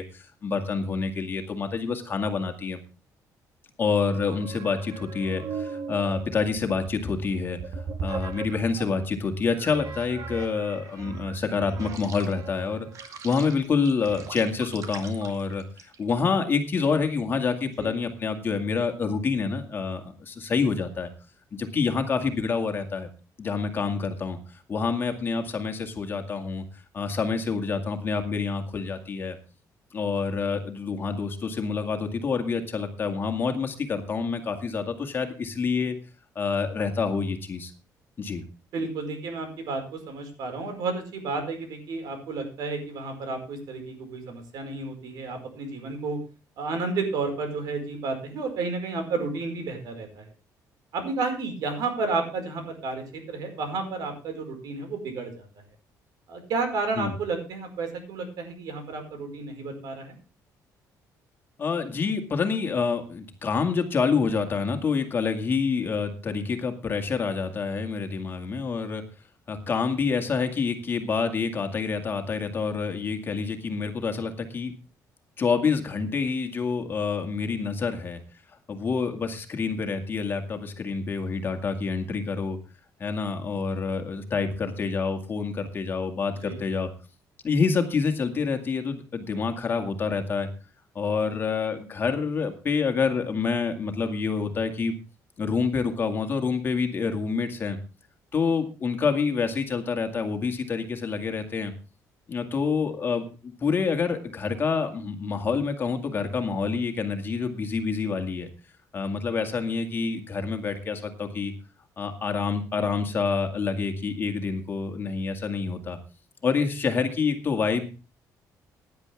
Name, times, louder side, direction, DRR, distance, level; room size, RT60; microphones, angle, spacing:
voice 1, 0.0-2.8 3.8-21.1 21.5-23.1 23.4-29.4 29.9-36.0 36.4-37.7 38.2-38.4 57.0-57.1 61.6-69.0 69.5-74.7 75.4-78.2 78.7-82.6 83.0-86.9 87.4-90.5 90.9-94.9 95.4-97.8 98.3-101.7 102.3-108.5 108.9-111.5 112.0-116.0 116.4-117.9, left 5 dB, 30° left, 6 dB, 2.1 m, -27 dB
sound 1, 4.0-9.0 9.5-16.2, right 5 dB, 55° right, 2.3 m, -39 dB
voice 2, 38.7-46.2 46.6-50.2 50.9-55.5 56.3-60.2 86.4-86.6, right 3 dB, 75° right, 6 dB, 5.1 m, -31 dB
16.5 x 10.5 x 3.5 m, 0.33 s
cardioid pair, 145°, 7 cm